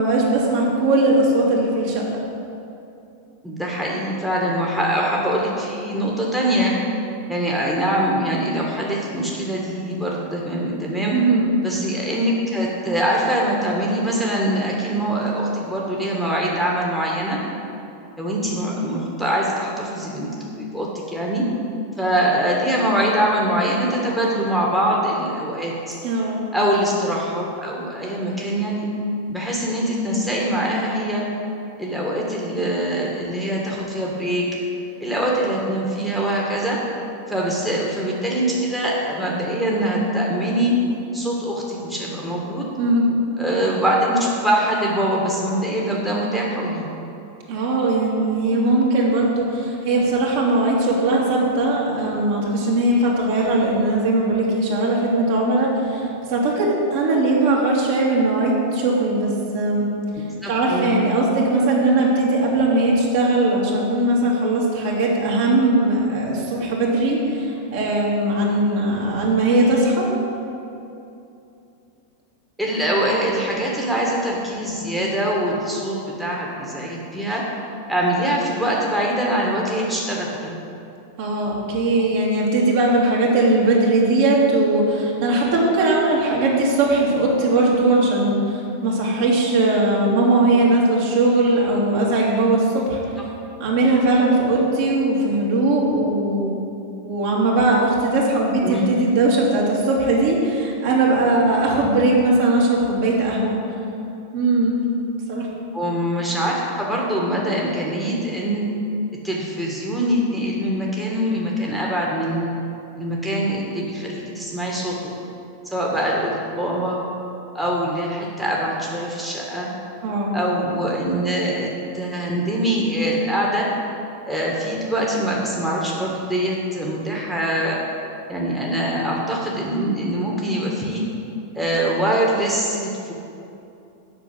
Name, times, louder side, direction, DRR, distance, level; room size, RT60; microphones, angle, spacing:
voice 1, 0.0-2.0 11.1-11.5 26.0-26.7 42.8-43.1 47.5-70.1 81.2-93.0 93.6-96.6 97.0-103.6 104.3-104.9 105.3-105.5 120.0-120.4, right 2 dB, 50° right, -4 dB, 2.2 m, -19 dB
voice 2, 3.4-6.7 7.3-11.2 11.6-17.4 18.2-20.3 20.5-21.4 22.0-26.0 26.5-28.9 29.3-31.2 31.8-34.5 35.0-36.8 37.3-40.7 41.1-42.7 43.4-46.9 60.4-60.9 72.6-77.4 77.9-80.5 98.6-98.9 105.7-108.6 109.2-112.5 113.0-115.1 115.6-117.0 117.5-119.7 120.3-123.7 124.3-127.8 128.3-131.0 131.5-133.1, right 1 dB, ahead, -4 dB, 1.6 m, -23 dB
8.0 x 6.2 x 7.8 m, 2.7 s
figure-of-eight pair, 90°, 0 cm